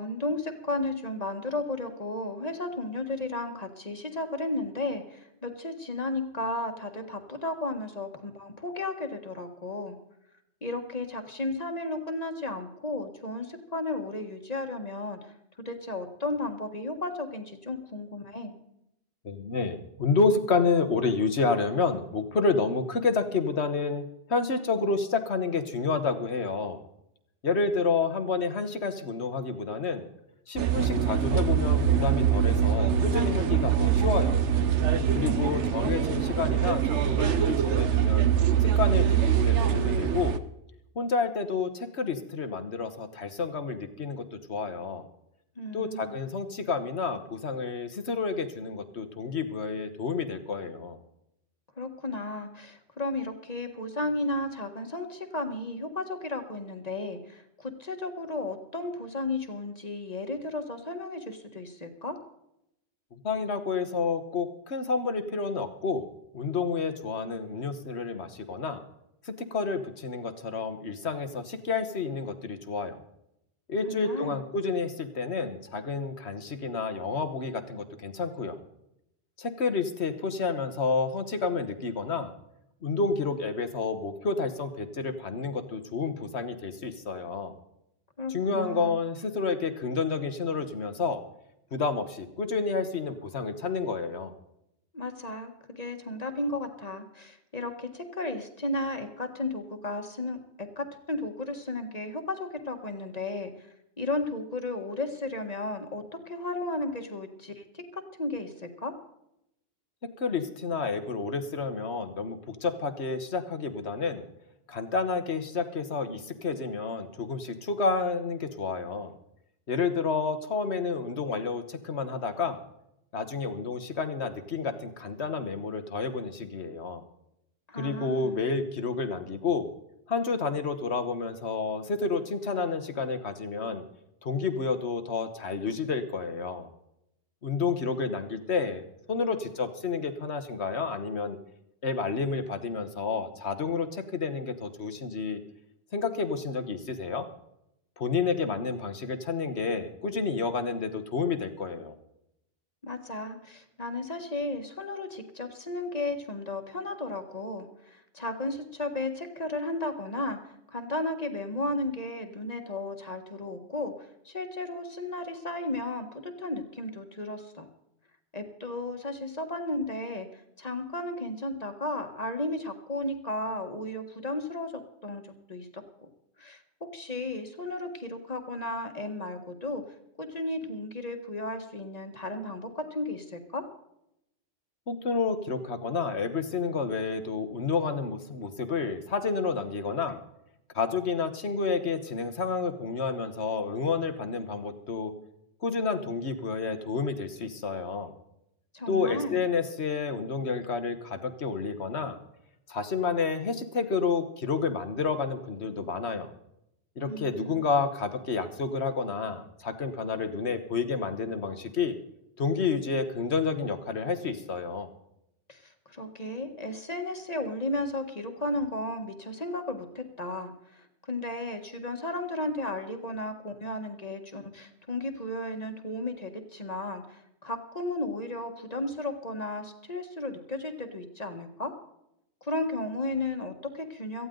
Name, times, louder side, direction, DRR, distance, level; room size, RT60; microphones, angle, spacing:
voice 1, 0.0-10.0 10.6-15.3 15.7-18.6 35.2-35.6 45.6-46.2 51.8-62.2 73.9-74.4 88.2-89.0 94.9-103.7 104.0-108.9 127.7-128.5 152.8-160.4 160.7-167.7 168.3-174.7 175.0-175.2 175.5-176.1 176.4-179.8 180.2-183.7 198.7-199.4 207.0-207.6 215.5-231.7 232.4-234.3, left 2 dB, 35° left, 5 dB, 1.7 m, -34 dB
voice 2, 19.2-26.8 27.4-30.1 30.5-34.4 35.1-38.3 38.6-40.4 40.9-45.1 45.7-51.0 63.1-66.1 66.3-68.8 69.2-73.0 73.7-78.6 79.4-82.3 82.8-87.6 88.3-91.2 91.7-94.3 110.2-114.3 114.7-119.1 119.7-122.6 123.1-127.0 127.7-129.7 130.1-133.8 134.2-136.7 137.4-141.4 141.8-145.4 145.9-147.3 148.0-151.9 184.9-190.2 190.7-195.1 195.6-198.1 198.9-202.2 202.7-206.3 207.0-212.0 212.4-214.9, left 4 dB, 70° left, 9 dB, 1.7 m, -30 dB
sound 1, 30.6-40.4, right 8 dB, 85° right, 1.2 m, -24 dB
18.0 x 14.5 x 3.9 m, 0.80 s
omnidirectional pair, 1.2 m